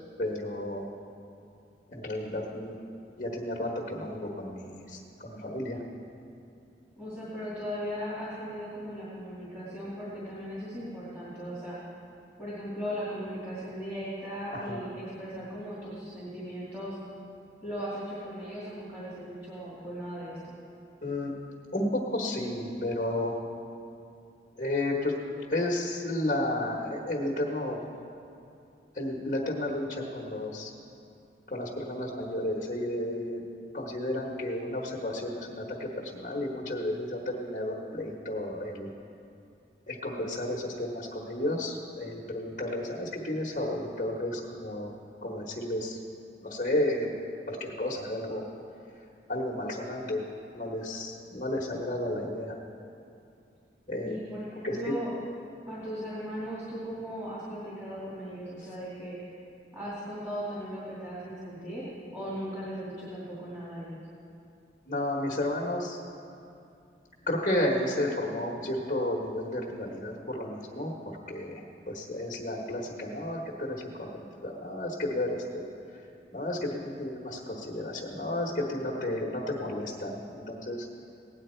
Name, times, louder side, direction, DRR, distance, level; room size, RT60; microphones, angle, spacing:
voice 1, 0.2-0.8 1.9-2.8 3.1-5.8 14.5-14.8 21.0-21.3 21.7-23.4 24.6-25.1 25.5-27.8 28.9-30.7 31.5-33.4 33.7-38.9 39.9-44.9 45.2-46.0 46.4-47.1 47.5-48.4 49.3-50.2 50.5-52.5 53.9-54.2 54.6-54.9 64.9-66.0 67.3-70.9 71.3-75.6 76.3-80.9, left 1 dB, 45° left, -2 dB, 1.2 m, -32 dB
voice 2, 7.0-11.8 12.4-17.0 17.6-20.5 54.0-55.1 55.7-59.2 59.7-64.0, equal, 15° right, -11 dB, 2.4 m, -37 dB
17.5 x 9.6 x 4.4 m, 2.6 s
head